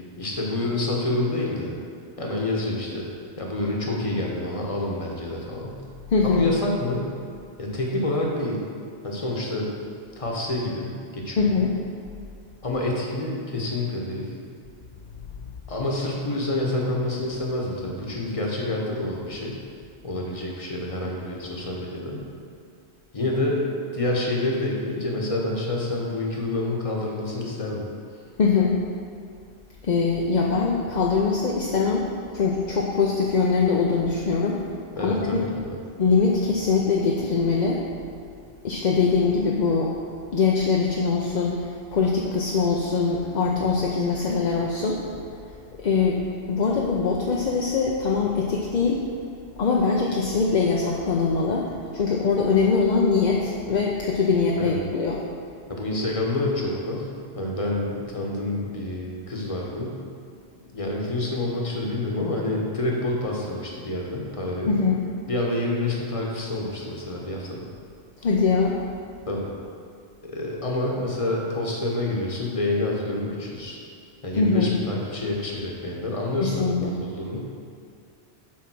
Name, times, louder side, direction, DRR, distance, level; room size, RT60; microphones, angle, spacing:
voice 1, 0.2-1.7 2.2-3.1 3.4-5.8 6.2-7.1 7.6-8.6 9.0-9.7 10.2-11.5 12.6-14.3 15.7-19.6 20.0-22.2 23.1-23.7 23.9-27.8 34.9-35.8 54.6-54.8 55.7-57.1 57.3-60.0 60.7-64.7 65.3-67.7 69.3-69.5 70.2-73.8 74.2-77.4, left 2 dB, 30° left, -2 dB, 1.1 m, -28 dB
voice 2, 6.1-6.4 11.4-11.7 28.4-28.7 29.8-32.1 32.3-34.6 35.0-35.4 36.0-37.8 38.6-39.9 40.3-45.0 45.8-46.2 46.5-49.0 49.6-55.2 64.7-65.0 68.2-68.8 74.4-74.7 76.4-77.0, left 4 dB, 50° left, -2 dB, 0.6 m, -22 dB
8.5 x 3.6 x 6.1 m, 2.4 s
omnidirectional pair, 1.2 m